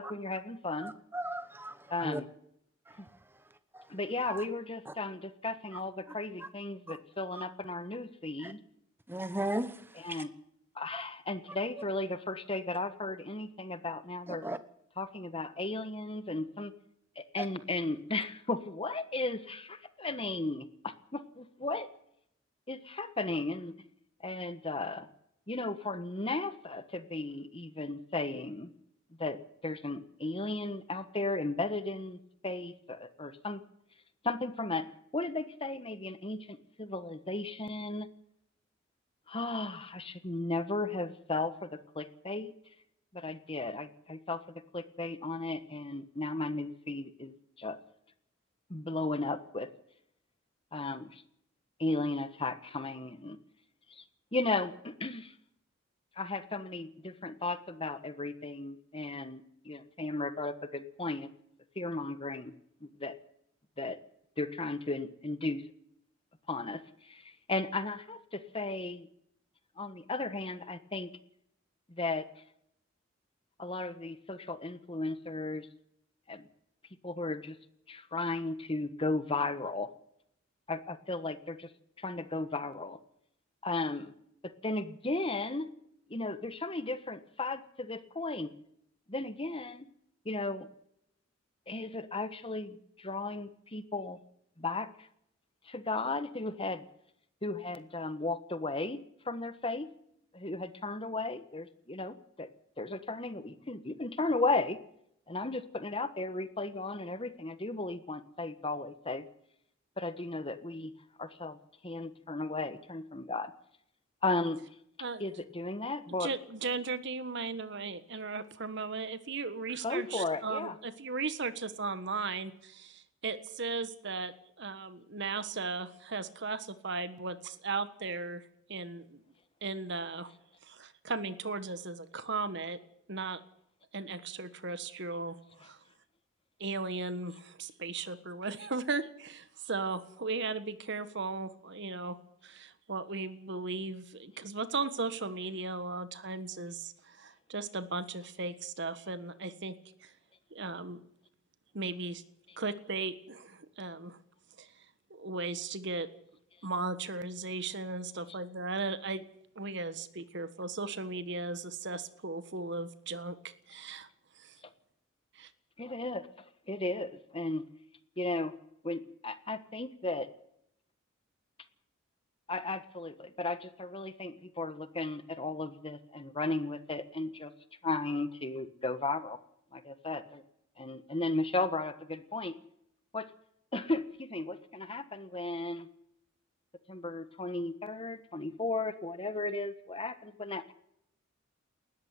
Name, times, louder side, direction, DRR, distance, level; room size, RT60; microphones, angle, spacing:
voice 1, 0.0-0.9 1.9-2.3 3.9-8.6 10.0-10.3 10.7-14.4 15.0-16.7 17.1-21.9 22.7-23.7 24.2-25.1 25.5-28.7 29.2-33.6 34.2-34.8 35.1-38.1 39.3-42.5 43.1-44.4 44.7-47.8 48.7-49.7 50.7-51.2 51.8-53.4 53.9-54.0 54.3-55.3 56.2-61.3 61.7-62.5 62.8-63.1 63.8-64.0 64.4-65.6 66.5-69.1 69.8-71.1 71.9-72.4 73.6-75.7 76.3-76.5 77.0-77.6 77.9-79.9 80.7-81.7 82.0-83.0 83.6-84.1 84.4-85.7 86.1-88.5 89.1-89.9 90.2-90.7 91.7-94.2 94.6-95.1 95.6-96.8 97.4-99.0 99.2-99.9 100.3-102.5 102.8-104.8 105.3-109.2 110.0-110.9 111.2-111.6 111.8-113.5 114.2-114.6 115.2-116.3 119.8-120.7 165.8-166.3 166.7-167.6 168.2-168.5 168.8-170.3 172.5-177.5 177.8-179.4 179.7-180.4 180.8-182.5 183.1-183.3 183.7-185.9 186.9-190.7, left 2 dB, 25° left, 12 dB, 1.4 m, -35 dB
voice 2, 0.8-2.2 2.9-3.1 3.7-3.9 4.2-4.4 4.9-5.0 6.4-6.5 6.9-7.0 7.3-7.4 8.4-8.5 9.1-10.2 10.9-11.0 14.3-14.6 17.4-17.5, right 1 dB, 10° right, 13 dB, 1.2 m, -37 dB
voice 3, 116.2-128.4 128.7-129.2 129.6-130.3 130.6-132.8 133.1-133.4 133.9-135.8 136.6-142.2 142.4-149.7 150.0-150.1 150.5-151.0 151.7-152.2 152.6-154.2 154.6-154.7 155.1-156.1 156.6-159.2 159.5-164.1 164.4-164.6 165.3-165.5, right 3 dB, 60° right, 13 dB, 1.5 m, -37 dB
19.5 x 14.0 x 9.5 m, 0.73 s
head